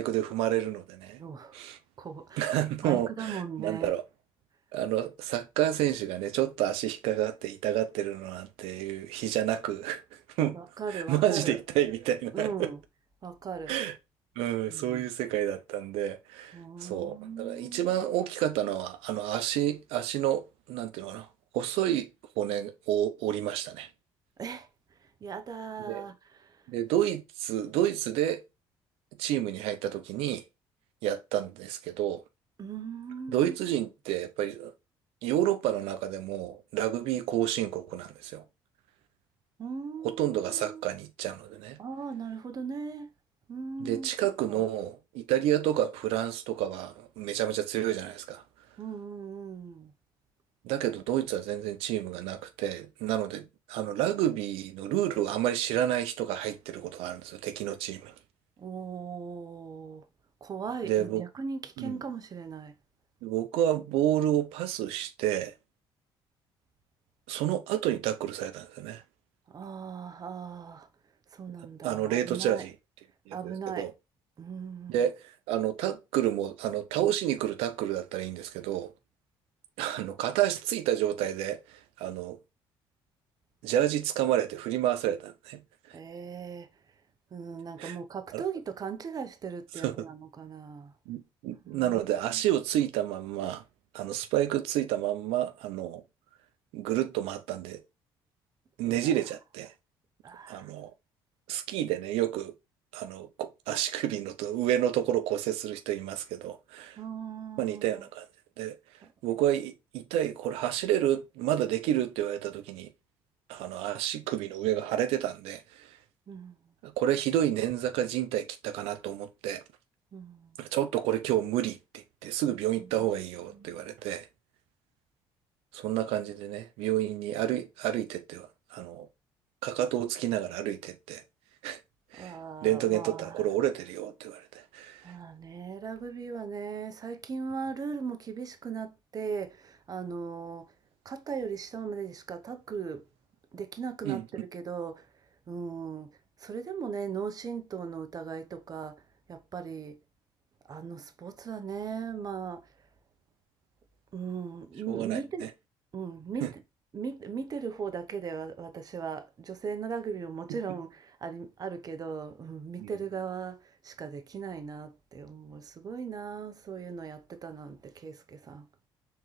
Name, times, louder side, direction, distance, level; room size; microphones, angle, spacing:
voice 1, 0.0-1.2 1.5-1.8 2.4-4.0 4.7-10.6 10.9-12.7 13.7-13.9 14.4-21.3 21.5-22.1 22.4-23.9 25.9-26.0 26.7-28.4 29.2-30.4 31.0-32.2 33.3-34.7 35.2-38.4 40.0-41.8 43.8-48.4 50.6-58.1 60.8-61.2 61.8-62.0 63.2-65.5 67.3-69.0 71.8-72.7 73.3-73.9 74.9-78.9 79.8-82.4 83.6-85.6 85.9-86.0 87.8-88.0 88.3-88.4 89.8-89.9 91.1-93.6 93.9-96.0 96.7-97.8 98.8-99.7 100.5-100.9 101.5-102.5 102.9-107.0 107.6-108.3 108.6-108.8 109.2-112.9 113.5-116.0 116.8-119.6 120.6-124.3 125.7-129.1 129.6-131.2 131.6-131.8 132.1-135.2 144.0-144.2 154.9-155.5 156.4-156.5 162.8-162.9, right 12 dB, 85° right, 0.5 m, -30 dB
voice 2, 1.2-1.7 2.0-2.5 2.8-3.9 10.5-11.6 12.3-12.8 13.2-13.8 14.7-15.1 16.5-17.9 24.4-24.7 25.2-26.1 26.4-26.6 32.6-33.6 39.6-40.8 41.8-43.1 43.5-44.1 44.5-44.6 48.8-49.9 58.6-60.0 60.4-62.7 69.5-70.9 71.3-72.6 73.3-73.9 74.4-75.0 85.9-86.7 87.3-90.9 91.7-92.4 98.8-99.1 100.2-100.7 107.0-108.1 109.0-109.1 116.3-116.6 120.1-120.6 123.5-123.9 132.2-133.5 135.0-140.7 141.0-143.0 143.5-145.1 145.5-146.1 146.4-149.0 149.3-150.0 150.7-152.6 154.1-155.5 155.9-156.6 156.9-168.6, right 6 dB, 40° right, 0.8 m, -38 dB
4.6 x 3.7 x 3.1 m
cardioid pair, 90°, 10 cm